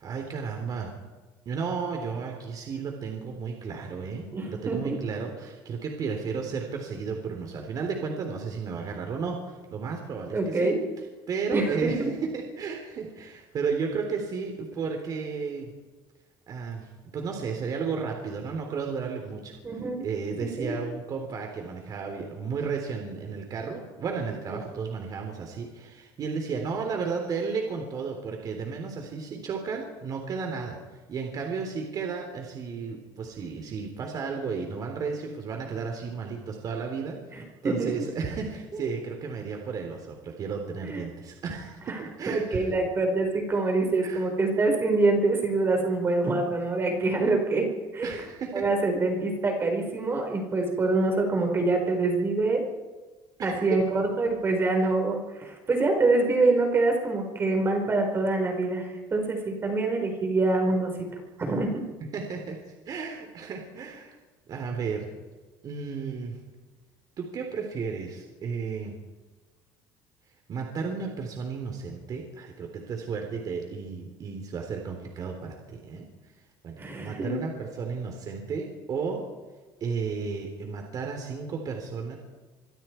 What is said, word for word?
Ay, caramba. Yo no, yo aquí sí lo tengo muy claro, ¿eh? Lo tengo muy claro. Creo que prefiero ser perseguido por un oso. Al final de cuentas, no sé si me va a agarrar o no. Lo más probable es que Ok. sí. Pero, eh, pero yo creo que sí, porque, ah, pues no sé, sería algo rápido, ¿no? No creo durarle mucho. Ujú. Eh, decía un compa que manejaba bien- muy recio en, en el carro. Bueno, en el trabajo todos manejábamos así. Y él decía, no, la verdad, denle con todo, porque de menos así si chocan, no queda nada. Y en cambio si queda, eh, si, pues si, si pasa algo y no van recio, pues van a quedar así malitos toda la vida. Entonces, sí, creo que me iría por el oso, prefiero tener dientes. Ok, de acuerdo, ya sé como dices, como que estar sin dientes y dudas un buen rato, ¿no? De aquí a lo que hagas el dentista carísimo y pues por un oso como que ya te desvive así en corto y pues ya no, pues ya te desvive y no quedas como que mal para toda la vida. Entonces sí, también elegiría un osito. A ver, mm, ¿tú qué prefieres? Eh, ¿matar a una persona inocente? Ay, creo que te es fuerte y, te- y, y va a ser complicado para ti, ¿eh? Bueno, ¿matar a una persona inocente o eh, matar a cinco personas?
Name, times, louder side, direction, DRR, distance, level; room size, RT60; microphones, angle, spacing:
voice 1, 0.0-0.9 1.5-10.7 11.3-12.1 12.3-15.7 16.5-19.6 20.0-42.6 44.0-44.3 48.0-48.6 53.4-53.8 62.1-64.2 64.5-65.1 65.6-66.4 67.2-69.0 70.5-76.1 76.6-79.2 79.8-82.2, right 5 dB, 45° right, 3 dB, 3.7 m, -33 dB
voice 2, 4.3-5.0 10.3-10.8 11.5-12.1 19.6-20.1 20.4-20.7 37.3-38.1 40.8-41.0 41.9-42.0 42.3-47.7 47.9-48.2 48.5-52.6 53.4-61.0 61.4-61.8 76.8-77.4, right 3 dB, 25° right, 3 dB, 4.6 m, -25 dB
25.5 x 25.0 x 4.6 m, 1.3 s
cardioid pair, 125°, 9 cm